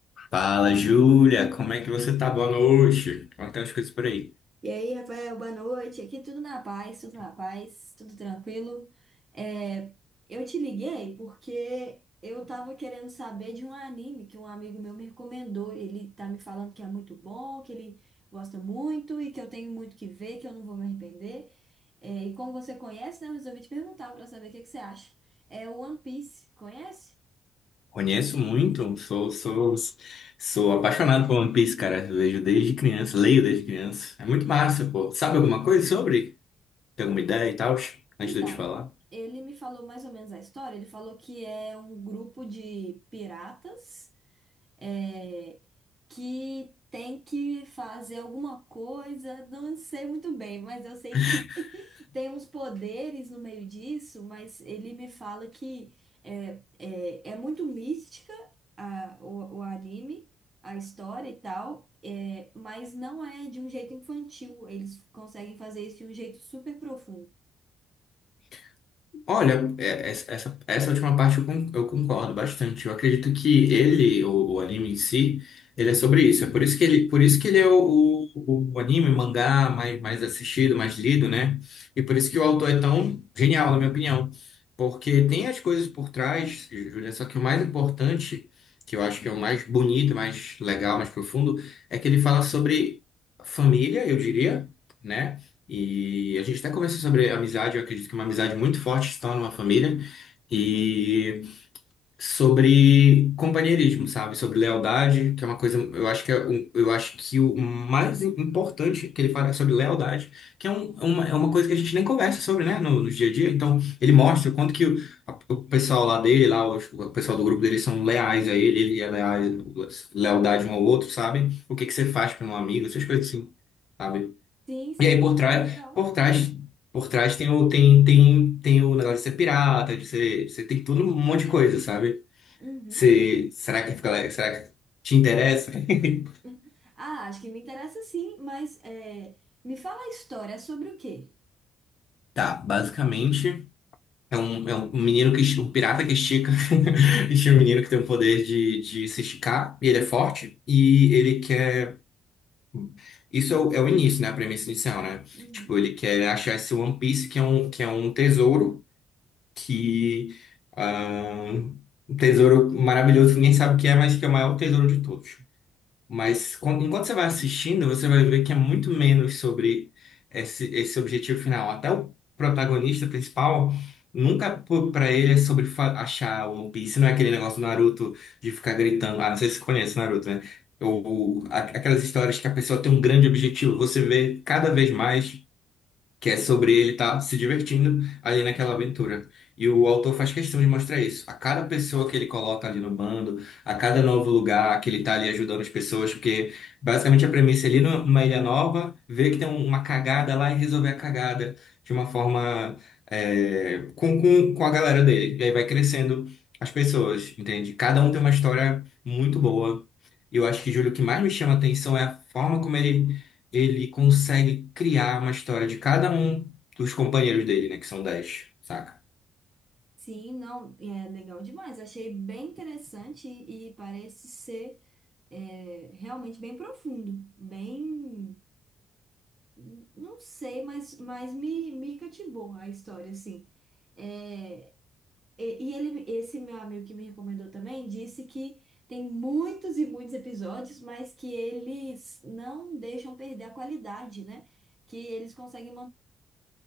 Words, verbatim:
Fala, Júlia, como é que você tá? Boa noite. Como estão as coisas por aí? E aí, Rafael, boa noite. Aqui tudo na paz, tudo na paz, tudo tranquilo. É, eu te liguei porque eu tava querendo saber de um anime que um amigo meu me recomendou. Ele tá me falando que é muito bom, que ele gosta muito e que eu tenho muito que ver, que eu não vou me arrepender. É, e como você conhece, né, eu resolvi te perguntar pra saber o que que você acha. É o One Piece, conhece? Conheço muito, sou, sou, sou apaixonado por One Piece, cara. Eu vejo desde criança, leio desde criança. É muito massa, pô. Sabe alguma coisa sobre? Tem alguma ideia e tal? Antes de eu te Então, falar. ele me falou mais ou menos a história. Ele falou que é um grupo de piratas é, que tem que fazer alguma coisa, não sei muito bem, mas eu sei que tem uns poderes no meio disso, mas ele me fala que é, é, é muito mística a, o, o anime, a história e tal, é, mas não é de um jeito infantil, eles conseguem fazer isso de um jeito super profundo. Olha, é- essa, essa essa última parte eu con- eu concordo bastante. Eu acredito que ele, o, o anime em si, ele é sobre isso. É por isso que ele, por isso que ele é o, o, o anime, o mangá mais, mais assistido, mais lido, né? E por isso que o autor é tão genial, na minha opinião. Porque tem as coisas por trás, Júlia, só que o mais importante, que eu acho que é o mais bonito, mais legal, mais profundo, é que ele fala sobre família, eu diria, né? E a gente até conversou sobre amizade, eu acredito que uma amizade muito forte está numa família. E sobre companheirismo, sabe? Sobre lealdade, que é uma coisa, eu acho que é um- eu acho que o mais importante que ele fala é sobre lealdade, que é, um- é uma, é uma coisa que a gente nem conversa sobre, né, no, no dia a dia. Então, ele mostra o quanto que o, a- o pessoal lá dele, lá, os- o, pessoal do grupo dele são leais a ele, ele é leal, lealdade um ao outro, sabe? O que que você faz para um amigo, essas coisas assim, sabe? Sim, E aí sim, por trás, legal. por trás, por trás tem o, tem, tem, tem o negócio de ser pirata, de ser, você tem tudo um monte de coisa, sabe? Uhum. Você, será que fica, le- será que te interessa? Ah, acho que me interessa sim, mas é, me fala a história, é sobre o quê? Tá, basicamente é um, é um menino que esti- um pirata que estica. Existe um menino que tem o poder de, de se esticar, e ele é forte, e ele quer. Isso é o, é o início, né? A premissa inicial, né? Uhum. Tipo, ele quer achar esse One Piece, que é um, que é um tesouro que ah, um tesouro maravilhoso que ninguém sabe o que é, mas que é o maior tesouro de todos. Mas quando- enquanto você vai assistindo, você vai ver que é muito menos sobre esse, esse objetivo final. Até o protagonista principal, nunca para ele é sobre fa- achar o One Piece. Não é aquele negócio do Naruto de ficar gritando. Ah, não sei se você conhece o Naruto, né? Ou a- aquelas histórias que a pessoa tem um grande objetivo. Você vê cada vez mais que é sobre ele estar se divertindo ali naquela aventura. E o autor faz questão de mostrar isso. A cada pessoa que ele coloca ali no bando, a cada novo lugar que ele está ali ajudando as pessoas, porque basicamente a premissa é ali no- numa ilha nova, ver que tem um- uma cagada lá e resolver a cagada de uma forma é, com, com, com a galera dele. E aí vai crescendo as pessoas, entende? Cada um tem uma história muito boa. E eu acho que, Júlio, o que mais me chama a atenção é a forma como ele ele consegue criar uma história de cada um dos companheiros dele, né? Que são dez, saca? Sim, não, é legal demais. Achei bem interessante e, e parece ser é, realmente bem profundo. Bem, não sei, mas, mas me, me cativou a história, assim. É, e e ele, esse meu amigo que me recomendou também disse que tem muitos e muitos episódios, mas que eles não deixam perder a qualidade, né? Que eles conseguem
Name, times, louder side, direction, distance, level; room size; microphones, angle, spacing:
voice 1, 0.2-4.3 27.9-36.3 37.0-38.9 51.1-51.4 68.5-68.6 69.1-84.5 84.8-88.5 88.9-93.0 93.4-94.7 95.0-95.4 95.7-101.6 102.2-123.5 124.0-124.3 125.0-126.7 126.9-132.2 132.9-134.7 135.0-136.3 142.4-143.7 144.3-152.0 152.7-158.8 159.6-160.5 160.8-161.8 162.1-165.4 166.1-172.1 172.4-185.4 186.2-206.4 206.6-209.8 210.3-213.2 213.5-218.9, left 8 dB, 60° left, 0.4 m, -23 dB
voice 2, 4.6-9.9 10.3-18.0 18.3-21.6 22.0-25.1 25.5-27.1 38.2-38.7 39.1-44.1 44.8-45.6 46.1-55.9 56.2-58.5 58.8-60.3 60.6-67.3 124.7-126.0 132.6-133.0 136.4-139.4 139.6-141.3 155.3-155.7 220.0-224.8 225.3-228.4 229.6-233.4 234.0-234.7 235.4-244.5 244.9-245.9, right 3 dB, 30° right, 0.5 m, -37 dB
2.6 x 2.3 x 2.5 m
cardioid pair, 90°, 0 cm